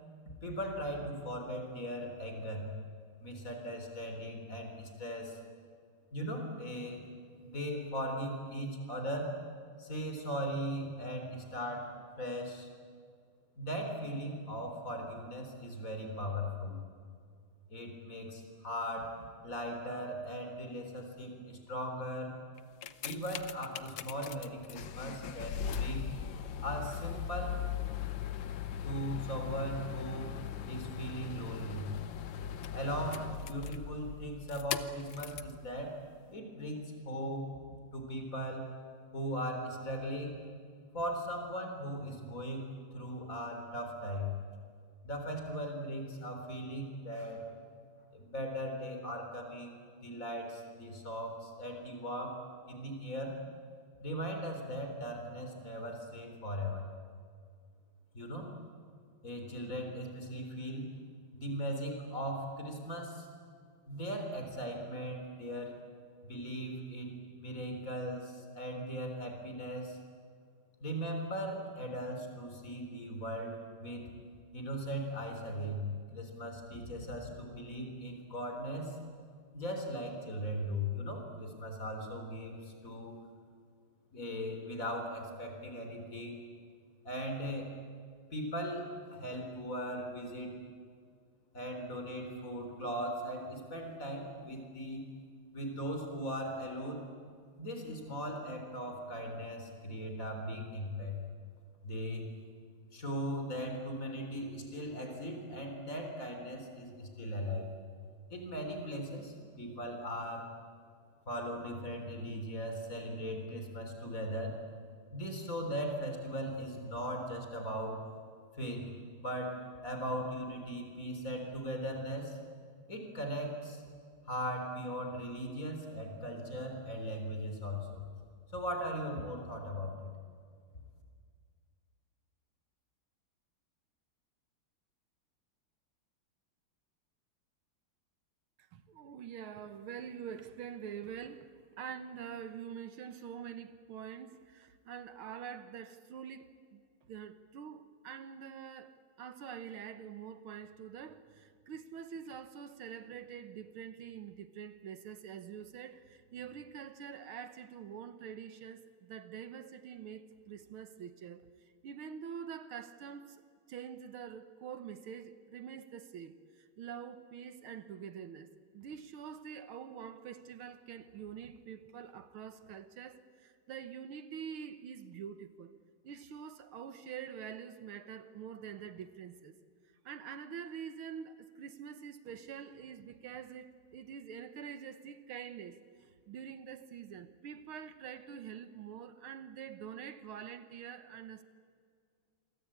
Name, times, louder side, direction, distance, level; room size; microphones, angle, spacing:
voice 1, 0.4-2.8 3.2-5.4 6.1-7.0 7.4-9.4 9.8-12.7 13.6-16.8 17.7-22.4 23.0-26.1 26.6-27.6 28.8-30.3 30.7-31.9 32.7-36.0 36.3-37.5 37.9-38.7 39.1-40.4 40.9-42.7 42.9-44.4 45.0-47.4 48.1-53.4 54.0-56.9 58.1-58.5 59.2-60.9 61.3-63.3 63.9-65.8 66.2-70.0 70.8-74.1 74.5-79.0 79.5-83.2 84.1-86.4 87.0-87.8 88.3-90.5 91.5-95.1 95.5-97.1 97.6-101.2 101.8-102.3 102.9-107.7 108.3-110.5 111.3-114.6 115.1-118.0 118.5-118.9 119.2-122.4 122.9-123.8 124.2-128.1 128.5-130.1, equal, 40° left, 4.4 m, -38 dB
sound 1, 22.6-35.6 36.3-36.4, left 8 dB, 70° left, 1.6 m, -39 dB
voice 2, 138.6-146.8 147.1-161.4 161.8-163.4 163.7-175.7 176.0-179.5 180.1-191.4, right 8 dB, 80° right, 2.0 m, -46 dB
28.5 x 24.0 x 8.8 m
omnidirectional pair, 2.3 m